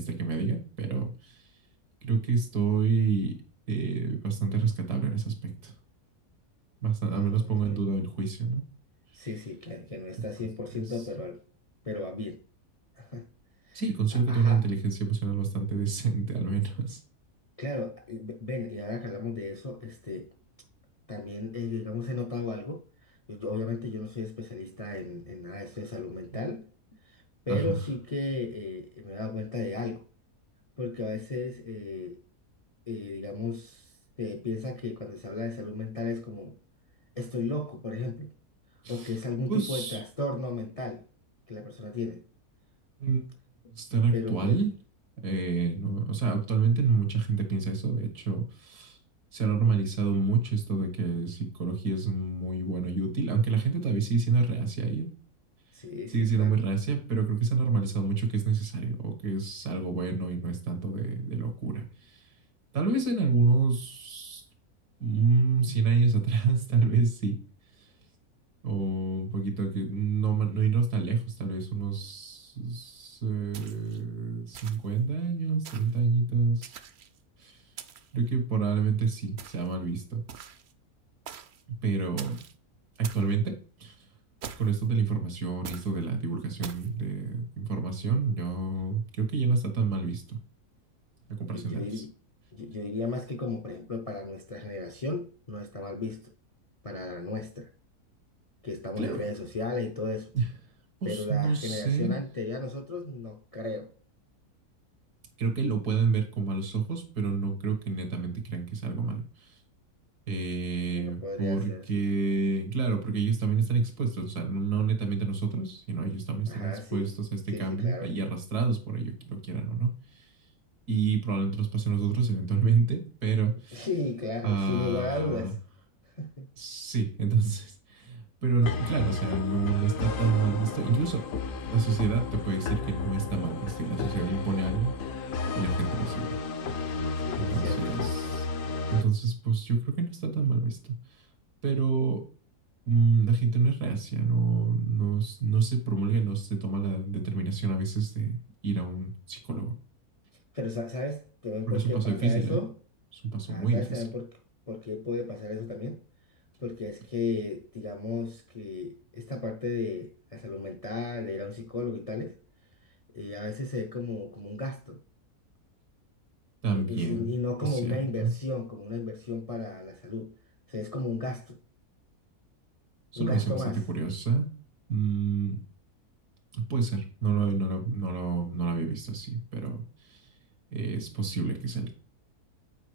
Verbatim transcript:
este que me diga, pero creo que estoy eh, bastante rescatable en ese aspecto. Bastante, al menos pongo en duda el juicio, ¿no? Sí, sí, claro, que no está cien por ciento, pero, pero va bien. Ajá. Sí, considero que tiene una Ajá. inteligencia emocional bastante decente, al menos. Claro, ven, y ahora que hablamos de eso, este, también, eh, digamos, he notado algo. Yo, obviamente yo no soy especialista en, en nada de esto de salud mental, pero Ajá. sí que eh, me he dado cuenta de algo. Porque a veces, eh, eh, digamos, se piensa que cuando se habla de salud mental es como, estoy loco, por ejemplo, o que es algún tipo de Pues, trastorno mental que la persona tiene. mm, es tan Pero, actual. eh, no- o sea, actualmente no mucha gente piensa eso. De hecho, se ha normalizado mucho esto de que psicología es muy bueno y útil, aunque la gente todavía sigue siendo reacia a ello. sí, Sigue sí, siendo muy claro. reacia, pero creo que se ha normalizado mucho que es necesario o que es algo bueno y no es tanto de, de locura. Tal vez en algunos mm, cien años atrás, tal vez sí. O un poquito que no, ma- no irnos tan lejos, tal vez unos eh, cincuenta años, treinta añitos. Creo que probablemente sí, se ha mal visto. Pero actualmente, con esto de la información, esto de la divulgación de información, yo creo que ya no está tan mal visto a Yo, comparación yo de antes. diri- yo- yo diría más que como, por ejemplo, para nuestra generación no está mal visto, para la nuestra, que estamos en Claro, redes sociales y todo eso, pero pues la no generación sé. anterior a nosotros no creo. Creo que lo pueden ver con malos ojos, pero no creo que netamente crean que es algo malo. Bueno, Eh, podría ser. porque, claro, porque ellos también están expuestos, o sea, no, no netamente nosotros, sino ellos también están Ajá, sí, expuestos a este sí, sí, cambio claro. y arrastrados por ello, que lo quieran o no. Y probablemente nos pase a nosotros eventualmente, pero Sí, claro, sin lugar a dudas. ah, sí, entonces, pero claro, o sea, no, no está tan mal visto. Incluso la sociedad te puede decir que no está mal visto, y la sociedad impone algo y la gente lo sigue. Sí, es cierto. Entonces, entonces, pues yo creo que no está tan mal visto. Pero mm, la gente no es reacia, no, no, no se promulga, no se toma la determinación a veces de ir a un psicólogo. Pero sa- ¿sabes también Pero por es un qué paso pasa difícil, ¿eh? eso? Es un paso Ah, muy ¿sabes también difícil. por, por qué puede pasar eso también? Porque es que, digamos que esta parte de la salud mental, de ir a un psicólogo y tales, eh, a veces se ve como, como un gasto. Y, y sin- y También no es como una cierto. inversión, como una inversión para la salud. O sea, es como un gasto, Es un una visión gasto bastante más. curiosa. Mm, puede ser, no lo, no lo, no lo, no lo había visto así, pero es posible que sea.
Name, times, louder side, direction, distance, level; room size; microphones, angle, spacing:
voice 1, 0.0-1.4 2.0-3.4 3.7-5.7 6.8-8.7 13.7-17.0 26.3-26.4 27.5-27.8 38.8-39.1 39.5-40.0 43.0-43.3 43.8-44.7 45.2-49.0 49.3-55.1 56.1-62.2 62.7-64.4 65.0-67.4 68.6-76.7 77.4-77.6 78.1-80.2 81.7-82.4 83.0-84.0 84.6-90.4 91.3-92.0 99.0-99.2 100.3-100.5 101.0-102.2 105.4-109.6 110.3-120.3 120.9-123.9 124.4-125.5 126.6-131.3 131.7-135.0 135.6-136.4 136.7-136.9 137.4-138.5 138.9-141.0 141.6-142.3 142.9-149.8 151.7-152.6 153.1-154.0 166.6-167.3 167.6-168.3 173.1-173.6 173.9-174.5 174.9-175.6 176.5-180.3 180.7-181.9, right 5 dB, 90° right, 2.1 m, -28 dB
voice 2, 7.1-7.8 9.1-11.4 11.8-12.4 13.0-13.3 13.7-13.8 14.1-14.6 17.6-20.3 21.1-26.7 27.0-30.0 30.8-32.2 32.9-36.6 37.2-38.3 38.9-41.0 41.5-42.3 44.1-44.6 55.7-56.6 91.5-92.1 92.5-96.3 96.8-97.7 98.6-100.3 101.0-103.9 110.9-112.1 116.5-117.1 117.5-118.1 123.7-125.6 126.0-126.5 137.1-138.0 150.5-152.7 153.5-154.3 154.7-156.0 156.6-162.4 162.8-165.0 166.7-170.4 170.7-171.6 173.2-173.8, left 3 dB, 45° left, 0.4 m, -35 dB
sound 1, 73.5-74.0 74.5-75.0 75.6-76.0 76.6-77.2 77.8-78.2 79.4-79.7 80.3-80.7 81.3-81.6 82.2-82.5 83.0-83.3 84.4-84.9 85.6-85.9 86.6-86.9, right 8 dB, 60° right, 0.7 m, -43 dB
sound 2, 128.6-139.0, left 4 dB, 65° left, 1.0 m, -33 dB
7.9 x 4.7 x 3.2 m
omnidirectional pair, 1.6 m